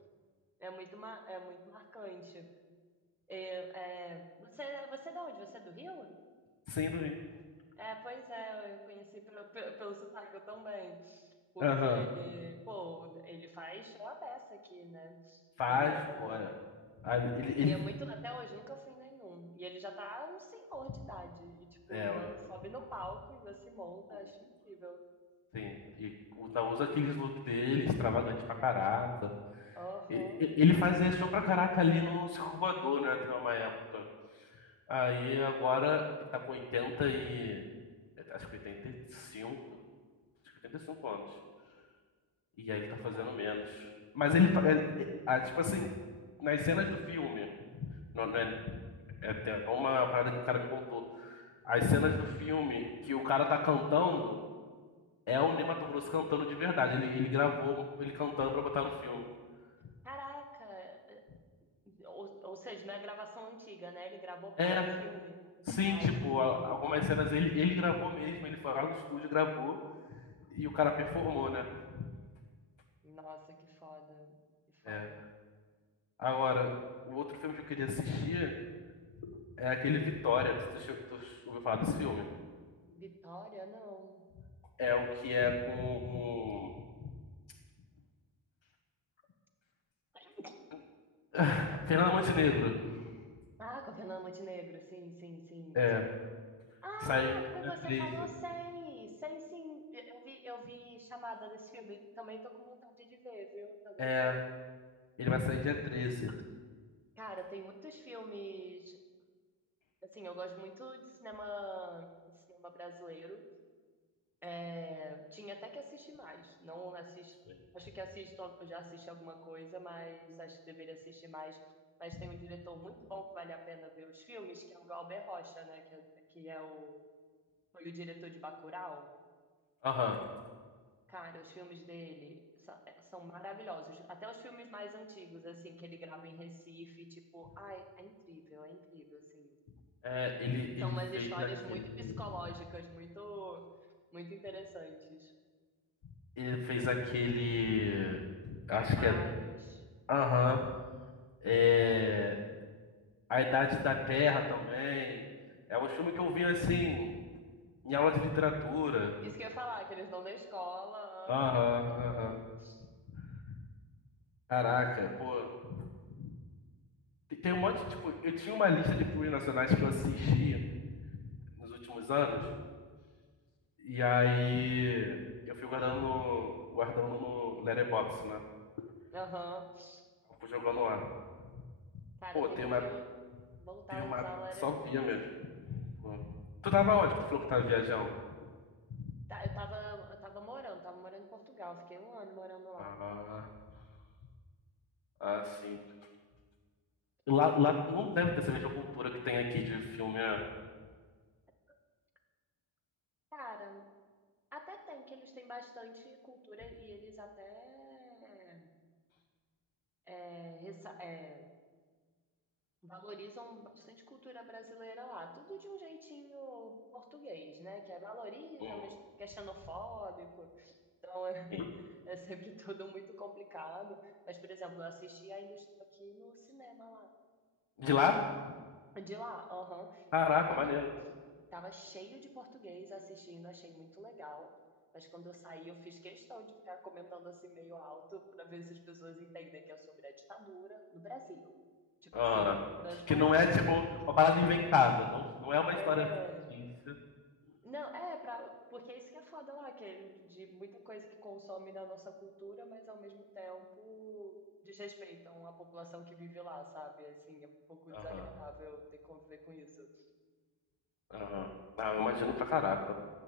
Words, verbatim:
É muito, ma- é muito marcante. É, é, você, você é de onde? Você é do Rio? Sim, do Rio. É, pois é, eu conheci pelo, pelo, pelo sotaque, eu também. Aham. Porque, pô, ele faz show à beça aqui, né? Faz, pô. É. E Ah, Ele, queria ele, muito, até hoje, nunca fui em nenhum. E ele já tá um senhor de idade. E, tipo, é, ainda sobe no palco, ainda se monta, acho incrível. sim. E usa, usa aqueles looks dele, extravagante pra caraca. E- Aham. e- Ele fazia show pra caraca ali no Circo Voador, né? Tem uma época. Aí agora ele tá com oitenta e. Acho que oitenta e cinco. Acho que oitenta e cinco anos. E aí ele tá fazendo menos. Mas ele, fa- ele- ele- ah, tipo assim, nas cenas do filme, não, não é, é até uma parada que o cara me contou. As cenas do filme que o cara tá cantando é o Ney Matogrosso cantando de verdade. Ele, ele gravou ele cantando pra botar no filme. Caraca! Ou, ou seja, não é gravação antiga, né? Ele gravou pro É, filme. sim, Ai, que tipo, a- incrível. algumas cenas ele, ele gravou mesmo, ele foi lá no estúdio, gravou e o cara performou, né? Nossa, que foda. Que É. foda. Agora, o outro filme que eu queria assistir é aquele Vitória. Tu, che- tu ouviu falar desse filme? Vitória, não. É o que é com Fernanda Montenegro. Ah, com a Fernanda Montenegro, sim, sim, sim. É, saiu Ah, que na você falou, Netflix. sei, sei sim. Eu vi, eu vi chamada desse filme. Também tô com vontade de ver, viu? Também É, tô. ele vai sair dia treze. Cara, tem muitos filmes. Assim, eu gosto muito de cinema, de cinema brasileiro. É, tinha até que assistir mais. Não assisto. Acho que assisto, já assisti alguma coisa, mas acho que deveria assistir mais. Mas tem um diretor muito bom que vale a pena ver os filmes, que é o Galber Rocha, né? Que é, que é o, foi o diretor de Bacurau. Aham. Cara, os filmes dele sa- é, são maravilhosos. Até os filmes mais antigos, assim, que ele grava em Recife, tipo, ai, é incrível, é incrível, assim. É, ele, São ele umas fez histórias muito aquele. psicológicas, muito, muito interessantes. Ele fez aquele. Acho que é. Ares. Aham. É, A Idade da Terra também. É um filme que eu vi assim, em aula de literatura. Isso que eu ia falar, que eles dão na escola. Aham. Aham, aham. Caraca, pô. Tem tem um monte, tipo, eu tinha uma lista de filmes nacionais que eu assisti nos últimos anos, e aí eu fui guardando no, guardando no Letterboxd, né? Aham. Eu fui jogando lá. Cara, eu Pô, tem tenho uma, que voltar tem a uma usar o época que só via Letterboxd. mesmo. Pô. Tu tava onde? Tu falou que tava viajando? Tá, eu tava, eu tava morando, tava morando em Portugal, fiquei um ano morando lá. Ah, ah, sim. Lá, lá não deve ter essa mesma cultura que tem aqui de filme, é? Cara, até tem, que eles têm bastante cultura e eles até é, ressa- é, valorizam bastante cultura brasileira lá. Tudo de um jeitinho português, né? Que é valoriza, mas Hum. que é xenofóbico. Então é, é sempre tudo muito complicado. Mas, por exemplo, eu assisti Ainda Estou Aqui no cinema lá. De lá? De lá, aham. Caraca, Tava, maneiro. tava cheio de português assistindo, achei muito legal. Mas quando eu saí, eu fiz questão de ficar comentando assim meio alto para ver se as pessoas entendem que é sobre a ditadura no Brasil. Tipo Ah, assim, das que não é coisas. tipo uma parada inventada, não, não é uma história É. fictícia. Não, é, pra, porque é isso que é foda lá, que é de muita coisa que consome da nossa cultura, mas ao mesmo tempo desrespeitam a população que vive lá, sabe? Assim, é um pouco Aham, desagradável ter que conviver com isso. aham. Ah, eu imagino pra caraca.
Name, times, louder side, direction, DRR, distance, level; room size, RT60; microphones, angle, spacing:
voice 1, 0.6-2.5 3.3-6.1 7.8-15.4 15.7-16.5 17.5-25.0 29.8-30.5 43.0-43.3 60.0-61.2 61.9-65.4 65.9-67.3 73.0-74.4 74.7-75.2 82.9-84.3 90.1-90.5 93.6-95.8 96.8-104.4 106.2-106.4 107.2-109.0 110.0-113.4 114.4-117.4 117.7-121.6 122.0-126.0 126.3-127.1 127.7-129.1 131.1-139.6 140.7-143.7 144.1-145.3 148.8-149.8 156.5-156.8 159.2-162.9 179.1-180.0 182.2-183.1 183.6-185.0 189.3-193.0 201.7-201.8 203.3-203.9 204.5-208.7 210.1-211.5 212.8-220.8 221.0-225.7 225.9-227.1 228.9-230.7 231.5-234.5 234.9-241.5 242.0-243.4 245.7-246.9 247.6-254.4 254.6-260.0, equal, 5° right, 2 dB, 1.9 m, -47 dB
voice 2, 6.7-7.2 11.6-12.0 15.6-16.5 17.0-17.7 21.9-22.2 25.5-26.1 26.4-29.3 29.6-29.8 30.1-34.1 34.4-36.0 36.3-37.7 38.3-39.6 40.7-41.4 42.6-45.9 46.4-47.5 47.8-47.9 48.1-48.8 49.2-54.4 55.3-59.2 64.6-64.9 65.7-69.8 70.5-71.7 71.9-72.1 74.8-75.1 76.2-76.7 77.1-78.5 79.2-82.3 84.8-86.7 91.3-93.1 95.7-96.1 97.0-97.3 97.9-98.1 104.0-104.3 105.2-106.3 129.8-130.2 140.0-142.2 146.4-149.2 150.1-150.6 151.4-152.4 153.3-155.2 155.7-157.1 157.8-159.1 161.3-162.4 164.5-165.9 166.2-166.3 167.4-170.6 171.6-172.5 173.8-175.2 175.5-178.4 180.4-181.0 182.3-182.8 183.9-184.2 184.6-185.3 185.7-186.3 186.6-188.1 189.0-189.1 192.8-193.5 195.2-195.8 197.3-200.4 218.6-218.9 221.5-221.6 227.8-228.2 230.1-230.9 242.1-242.5 243.1-246.1 246.9-247.0 257.9-258.2 261.1-261.5 261.8-262.9, left 6 dB, 75° left, 2 dB, 1.2 m, -32 dB
13.0 x 8.3 x 8.4 m, 1.5 s
cardioid pair, 70°, 47 cm